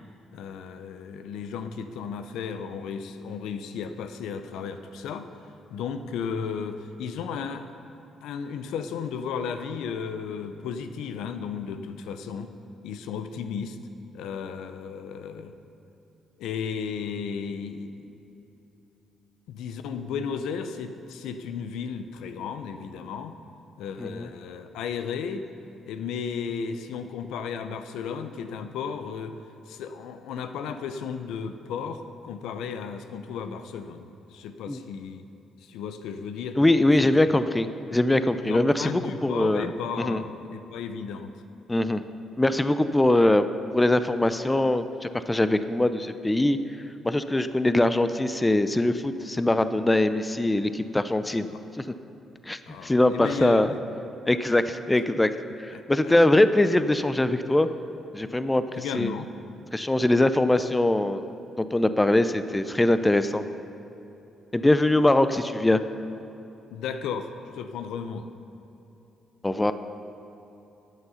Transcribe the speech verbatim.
Euh, les gens qui étaient en affaires ont réussi, ont réussi à passer à travers tout ça. Donc, euh, ils ont un, un, une façon de voir la vie euh, positive, hein, donc de toute façon. Ils sont optimistes. Euh, et disons que Buenos Aires, c'est une ville très grande, évidemment, euh, mmh. aérée. Mais si on comparait à Barcelone, qui est un port, euh, on n'a pas l'impression de port comparé à ce qu'on trouve à Barcelone. Je ne sais pas si, si tu vois ce que je veux dire. Oui, oui, j'ai bien compris. J'ai bien compris. Donc, merci beaucoup pour. Euh... n'est pas, mm-hmm. pas évidente. Mm-hmm. Merci beaucoup pour, euh, pour les informations que tu as partagées avec moi de ce pays. Moi, ce que je connais de l'Argentine, c'est le foot, c'est Maradona et Messi et l'équipe d'Argentine. Sinon, à part ça, exact, exact. C'était un vrai plaisir d'échanger avec toi. J'ai vraiment apprécié échanger les informations dont on a parlé. C'était très intéressant. Et bienvenue au Maroc si tu viens. D'accord, je te prendrai le mot. Au revoir.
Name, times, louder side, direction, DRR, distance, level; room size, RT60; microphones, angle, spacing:
voice 1, 0.3-5.3 5.7-7.7 8.2-12.5 12.8-13.8 14.1-15.5 16.4-18.1 19.5-23.4 23.8-25.5 25.9-29.4 29.7-35.2 35.6-36.6 37.0-37.3 38.4-41.4 51.4-51.6 52.7-53.8 54.5-54.6 55.7-56.1 58.7-59.3 66.7-68.3, left 6 dB, 85° left, 9 dB, 0.6 m, -34 dB
voice 2, 36.6-39.7 40.0-40.2 41.7-42.0 42.4-43.4 43.7-46.6 47.0-51.4 52.5-53.7 54.3-55.3 55.6-57.7 58.1-58.6 58.9-59.1 59.7-61.2 61.6-63.4 64.5-65.8 69.4-69.7, left 1 dB, 15° left, 11 dB, 0.4 m, -22 dB
11.5 x 8.2 x 5.6 m, 3.0 s
cardioid pair, 90°, 0 cm